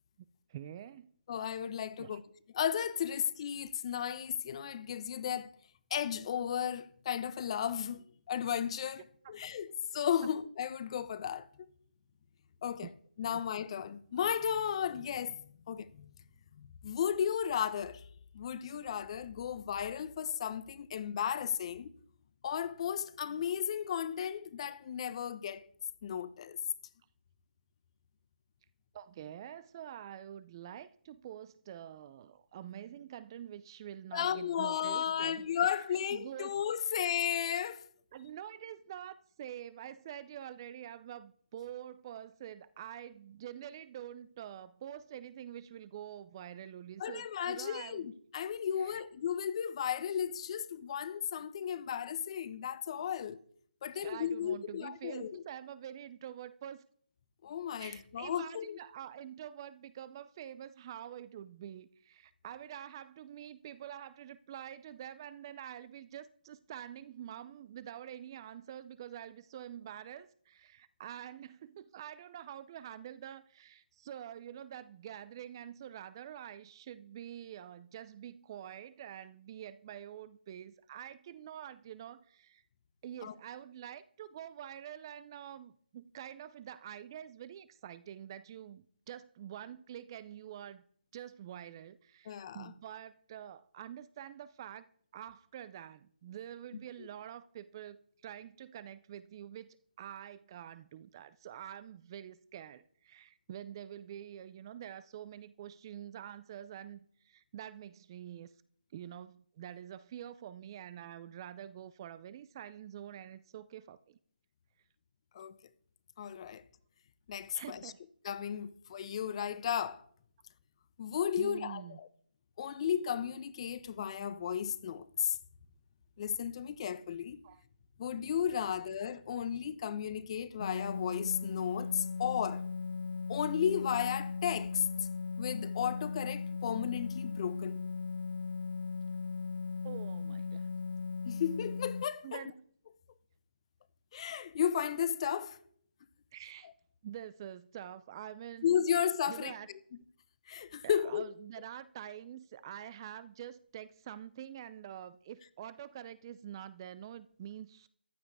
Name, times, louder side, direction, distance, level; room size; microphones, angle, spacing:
voice 1, 0.5-1.1 2.0-2.2 10.2-10.3 12.8-12.9 13.3-13.4 28.9-35.5 36.1-36.5 36.9-37.0 38.1-48.1 48.8-49.0 53.9-56.8 57.8-82.6 83.0-90.8 91.1-108.5 108.9-114.2 117.5-118.0 121.4-122.0 127.4-127.6 139.8-140.7 142.2-142.6 146.3-146.7 147.0-148.7 149.3-149.7 150.8-157.9, right 10 dB, 25° right, 0.5 m, -46 dB
voice 2, 1.3-2.2 2.5-5.5 5.9-9.0 9.3-11.5 12.6-12.9 13.2-16.1 16.6-18.0 18.3-21.9 22.4-25.6 26.0-26.6 34.1-37.9 47.0-53.4 53.8-55.4 57.4-58.8 83.2-83.3 92.3-92.7 115.3-115.6 116.2-116.6 117.3-117.9 118.2-120.0 121.0-122.1 122.6-125.4 126.2-127.4 128.0-132.6 133.3-134.9 135.4-137.8 141.2-142.4 144.1-145.6 148.6-149.5 150.5-151.3, left 9 dB, 35° left, 0.9 m, -34 dB
sound 1, 130.6-142.0, left 5 dB, 80° left, 1.0 m, -37 dB
14.5 x 10.5 x 4.8 m
figure-of-eight pair, 160°, 6 cm